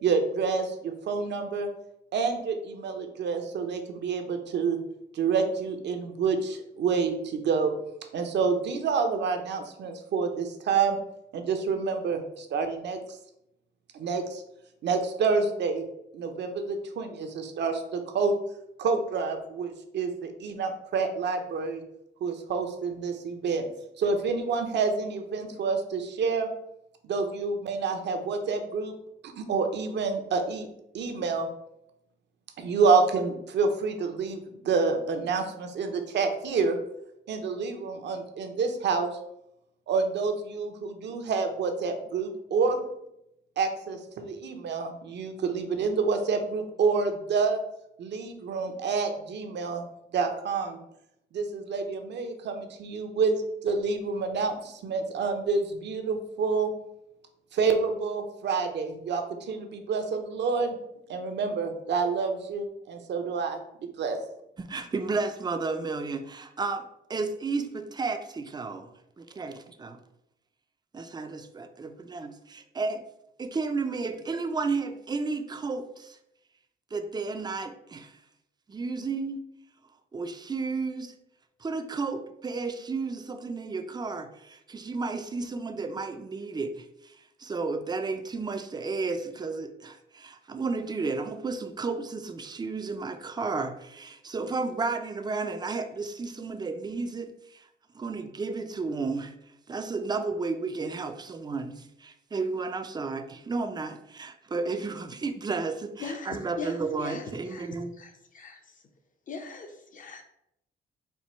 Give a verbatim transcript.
your address, your phone number, and your email address so they can be able to direct you in which way to go. And so these are all of our announcements for this time. And just remember, starting next next next Thursday, November the twentieth, it starts the coat coat drive, which is the Enoch Pratt Library who is hosting this event. So if anyone has any events for us to share, those of you who may not have WhatsApp group or even an e email, you all can feel free to leave the announcements in the chat here in the living room on, in this house, or those of you who do have WhatsApp group or access to the email, you could leave it in the WhatsApp group or the lead room at gmail dot com. This is Lady Amelia coming to you with the lead room announcements on this beautiful, favorable Friday. Y'all continue to be blessed of the Lord. And remember, God loves you, and so do I. Be blessed. Be blessed, Mother Amelia. Um, it's East Pataxico. Pataxico. That's how it's pronounced. And it came to me, if anyone have any coats that they're not using or shoes, put a coat, a pair of shoes or something in your car, because you might see someone that might need it. So if that ain't too much to ask, because it, I'm going to do that. I'm going to put some coats and some shoes in my car. So if I'm riding around and I happen to see someone that needs it, I'm going to give it to them. That's another way we can help someone. Everyone, I'm sorry. No, I'm not. But everyone be blessed. Yes, I love yes, the Lord. Yes, Amen. Yes, yes, yes.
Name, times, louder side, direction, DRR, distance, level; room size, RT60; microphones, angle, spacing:
voice 1, 0.0-1.7 2.1-4.8 5.1-7.7 8.1-11.0 11.3-13.2 13.9-14.4 14.8-15.9 16.1-18.4 18.8-21.8 22.2-23.6 24.0-26.5 27.0-28.9 29.2-30.7 30.9-31.5 32.6-36.8 37.3-39.1 39.9-42.8 43.6-47.6 48.0-49.8 50.1-50.8 51.3-56.7 57.5-60.8 61.1-63.6 64.0-64.2, right 4 dB, 60° right, 6 dB, 0.7 m, -28 dB
voice 2, 64.6-68.9 69.2-70.0 70.9-73.0 73.4-76.2 76.9-78.2 78.7-79.4 80.1-81.1 81.6-97.7 97.9-99.3 99.7-107.9, right 4 dB, 20° right, 7 dB, 0.4 m, -33 dB
voice 3, 106.0-107.7 108.0-108.6 109.3-110.2, left 3 dB, 40° left, 5 dB, 0.7 m, -39 dB
4.5 x 2.2 x 4.2 m, 0.80 s
cardioid pair, 90°, 20 cm